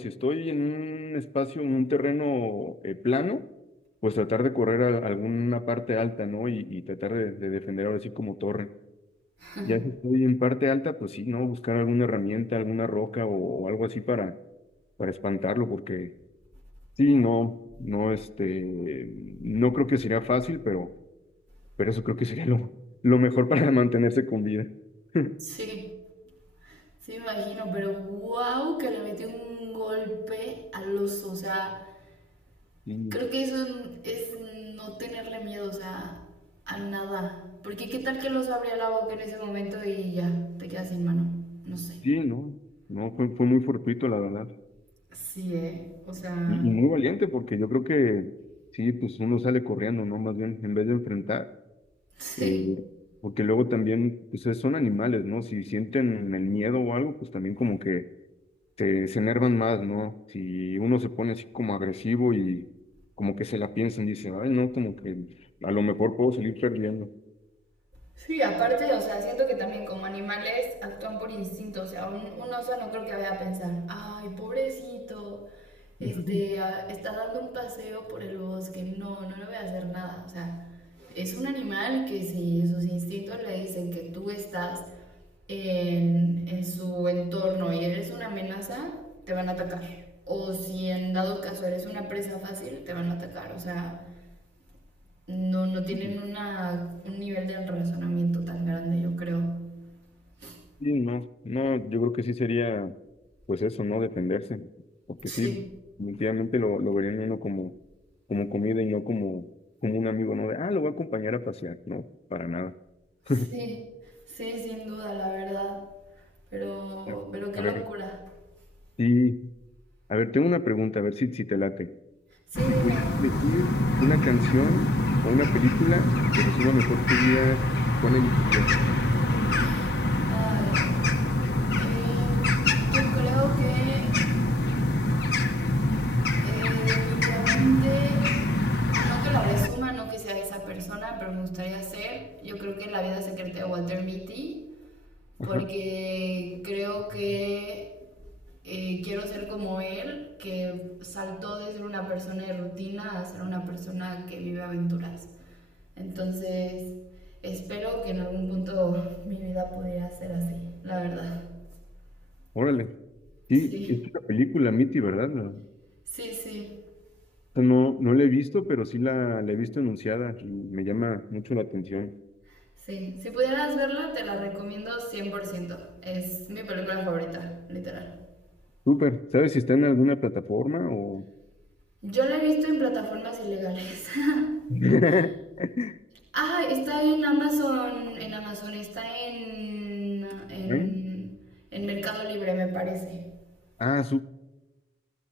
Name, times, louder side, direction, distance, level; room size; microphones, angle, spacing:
voice 1, 0.0-3.4 4.0-8.7 9.6-14.3 15.0-16.1 17.0-20.9 21.8-22.7 23.0-24.7 25.1-25.4 32.9-33.2 42.0-42.6 42.9-44.5 46.5-48.3 48.7-51.5 52.4-52.8 53.2-58.0 58.8-62.7 63.2-65.3 65.6-67.1 76.0-76.4 95.9-96.1 100.8-102.9 103.5-104.7 105.1-105.6 106.0-107.7 108.3-109.5 109.8-112.0 112.3-112.7 113.3-113.5 117.1-117.2 117.6-117.8 119.0-119.4 120.1-121.9 122.6-124.9 125.2-127.6 128.0-128.7 145.4-145.7 162.6-162.9 163.5-164.0 164.3-165.6 167.6-172.1 178.9-181.2 184.7-186.0 190.7-191.0 193.8-194.2, left 3 dB, 35° left, 0.4 m, -26 dB
voice 2, 9.4-9.8 25.4-25.9 26.6-31.9 33.1-36.3 36.7-42.1 45.1-46.8 52.2-52.7 68.2-75.7 76.0-85.1 85.5-89.0 89.3-94.2 95.3-99.9 100.4-100.6 105.3-105.6 113.5-113.8 114.3-115.9 116.5-118.2 122.5-123.1 129.5-130.9 131.8-134.2 136.3-138.3 138.9-144.6 145.4-147.9 148.6-155.6 156.0-156.9 157.4-161.7 163.7-163.9 166.1-166.8 172.5-178.2 182.0-184.7 185.1-185.2 186.3-191.3 191.7-193.4, right 1 dB, 75° right, 2.4 m, -31 dB
sound 1, 122.5-139.7, left 1 dB, 60° left, 1.2 m, -24 dB
30.0 x 14.5 x 2.9 m
head